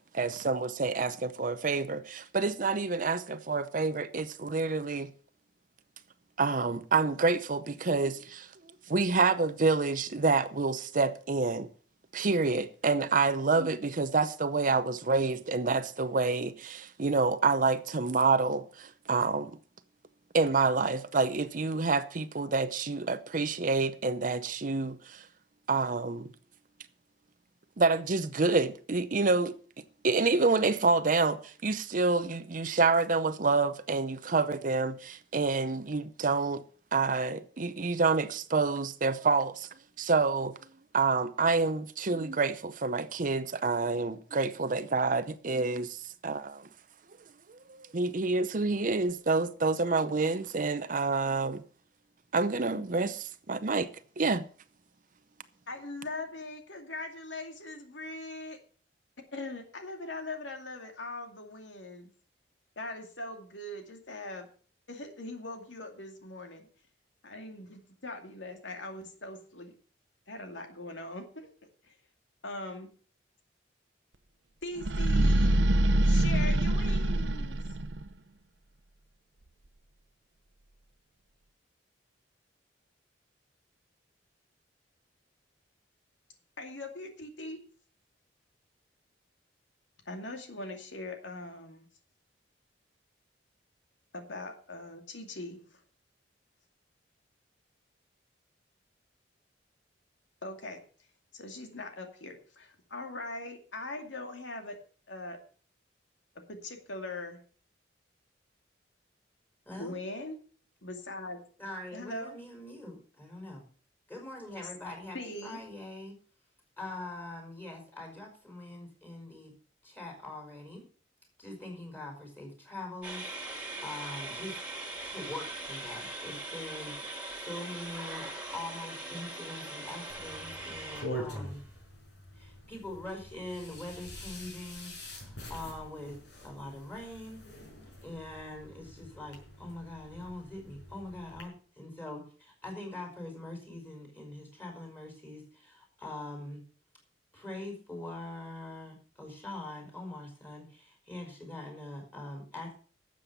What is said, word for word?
as some would say, asking for a favor. But it's not even asking for a favor. It's literally, um, I'm grateful because we have a village that will step in, period. And I love it because that's the way I was raised, and that's the way, you know, I like to model um, in my life. Like, if you have people that you appreciate and that you, um, that are just good, y- you know, and even when they fall down, you still, you, you shower them with love and you cover them, and you don't, uh, you, you don't expose their faults. So, um, I am truly grateful for my kids. I am grateful that God is, um, he, he is who he is. Those, those are my wins. And, um, I'm gonna rest my mic. Yeah. I love it. Congratulations, Britt. I love it. I love it. I love it. All the wins. God is so good. Just to have, he woke you up this morning. I didn't get to talk to you last night. I was so asleep. I had a lot going on. um, Cece, share your wins. Are you up here, Titi? I know she want to share um about uh, Chi Chi. Okay, so she's not up here. All right, I don't have a a, a particular Well, win besides. sorry, it Hello? left me on mute. I don't know. Good morning, everybody. Happy See, Friday. Um, yes, I dropped some wins in the chat already. Just thanking God for safe travels. Um, just to work today. It's been so many almost incidents and accidents and fourteen. um, people rush in, the weather's changing, uh, with a lot of rain. And it's just like, oh my God, they almost hit me. Oh my God. I almost... And so I thank God for his mercies and, and his traveling mercies. Um, pray for Oshan, Omar's son. He actually got in a um, ac-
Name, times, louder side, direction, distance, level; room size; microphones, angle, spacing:
voice 1, 0.1-5.1 6.4-8.5 8.9-11.7 12.1-19.5 20.3-25.2 25.7-26.3 27.8-29.5 30.0-36.6 36.9-39.7 40.0-40.5 40.9-46.0 46.2-46.7 47.7-51.6 52.3-53.9 54.2-54.4, right 3 dB, 45° right, 0.7 m, -28 dB
voice 2, 55.7-58.6 59.3-62.1 62.8-64.5 64.9-66.7 67.2-69.7 70.3-71.5 71.9-72.0 72.4-72.9 74.6-75.8 76.0-77.6 86.6-87.6 90.1-91.9 94.1-95.8 100.4-100.8 101.3-104.8 105.1-105.4 106.5-107.4 109.8-110.4 110.8-111.4 111.9-112.4 115.1-115.6, left 2 dB, 85° left, 2.4 m, -41 dB
sound 1, 74.8-78.1, right 1 dB, 80° right, 0.9 m, -25 dB
voice 3, 109.6-110.0 111.6-113.6 114.1-116.1 116.8-119.5 119.8-120.8 121.4-124.5 125.0-126.9 127.3-128.3 128.5-131.6 132.3-136.2 136.4-137.4 138.0-146.6 147.3-152.7, left 2 dB, 10° left, 4.9 m, -43 dB
sound 2, 123.0-131.6, right 2 dB, 10° right, 2.7 m, -41 dB
sound 3, 130.1-141.4, equal, 70° left, 6.0 m, -45 dB
12.5 x 7.7 x 6.9 m
head